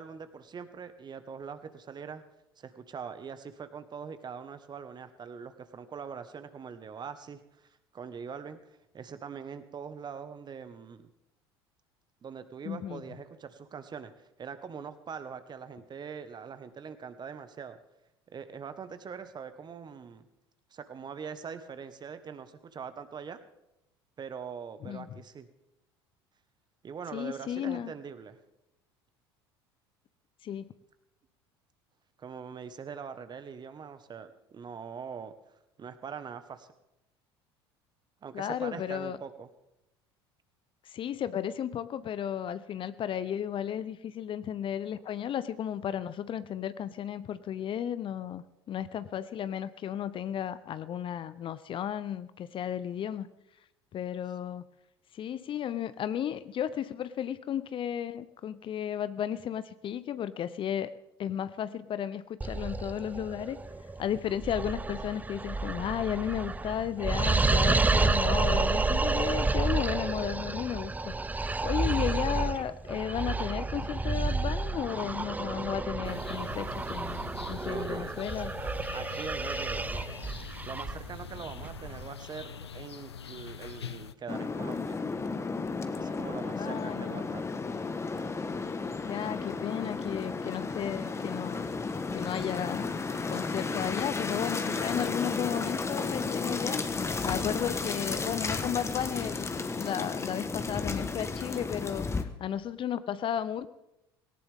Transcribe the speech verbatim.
álbum de Por Siempre y a todos lados que tú salieras se escuchaba. Y así fue con todos y cada uno de sus álbumes, hasta los que fueron colaboraciones como el de Oasis con J Balvin. Ese también en todos lados donde, donde tú ibas uh-huh. podías escuchar sus canciones. Eran como unos palos a que a la gente, la, a la gente le encanta demasiado. Eh, es bastante chévere saber cómo, o sea, cómo había esa diferencia de que no se escuchaba tanto allá, pero, pero uh-huh. aquí sí. Y bueno, sí, lo de Brasil sí, es no. entendible. Sí. Como me dices de la barrera del idioma, o sea, no, no es para nada fácil. Aunque claro, se parezcan pero... un poco. Sí, se parece un poco, pero al final para ellos igual es difícil de entender el español, así como para nosotros entender canciones en portugués no, no es tan fácil a menos que uno tenga alguna noción que sea del idioma. Pero... Sí, sí, a mí, a mí yo estoy súper feliz con que, con que Bad Bunny se masifique porque así es, es más fácil para mí escucharlo en todos los lugares, a diferencia de algunas personas que dicen como, ay, a mí me gustaba desde antes, a mí me gusta. Oye, ¿y allá eh, van a tener concierto de Bad Bunny o no, no va a tener fecha como en Venezuela? Aquí en Venezuela. Lo más cercano que lo vamos a tener va a ser en el, el quedar en Colombia. Así que vamos a hacer. Ya, qué pena que, que no sé, que no, que no haya concierto allá, pero bueno, quizá en algunos momentos estemos ya. Me acuerdo que, bueno, no con Bad Bunny, la, la vez pasada también fue a Chile, pero a nosotros nos pasaba mucho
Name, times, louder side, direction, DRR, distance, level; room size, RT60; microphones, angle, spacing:
voice 1, 0.0-2.2 2.6-8.6 8.9-11.1 12.2-14.1 14.4-17.8 18.3-20.3 20.7-23.4 24.2-25.5 26.8-28.4 32.2-35.3 35.8-36.7 38.2-39.5 77.6-78.1 78.6-80.0 80.6-85.0 86.0-87.4, right 6 dB, 35° right, 11 dB, 1.4 m, -42 dB
voice 2, 12.6-13.0 24.8-25.2 27.1-27.9 30.4-30.7 38.3-39.2 40.9-53.3 53.9-54.6 55.1-60.9 61.2-63.6 64.0-77.2 77.5-78.5 86.6-87.2 89.0-91.7 92.1-96.8 97.2-99.5 99.8-102.1 102.4-103.7, left 9 dB, 40° left, 15 dB, 0.7 m, -34 dB
sound 1, 62.4-82.1, right 3 dB, 10° right, 0.6 m, -30 dB
sound 2, 76.0-84.1, left 7 dB, 90° left, 0.6 m, -44 dB
sound 3, 84.3-102.2, left 4 dB, 20° left, 1.3 m, -33 dB
18.0 x 18.0 x 3.6 m, 0.88 s
figure-of-eight pair, 65°, 13 cm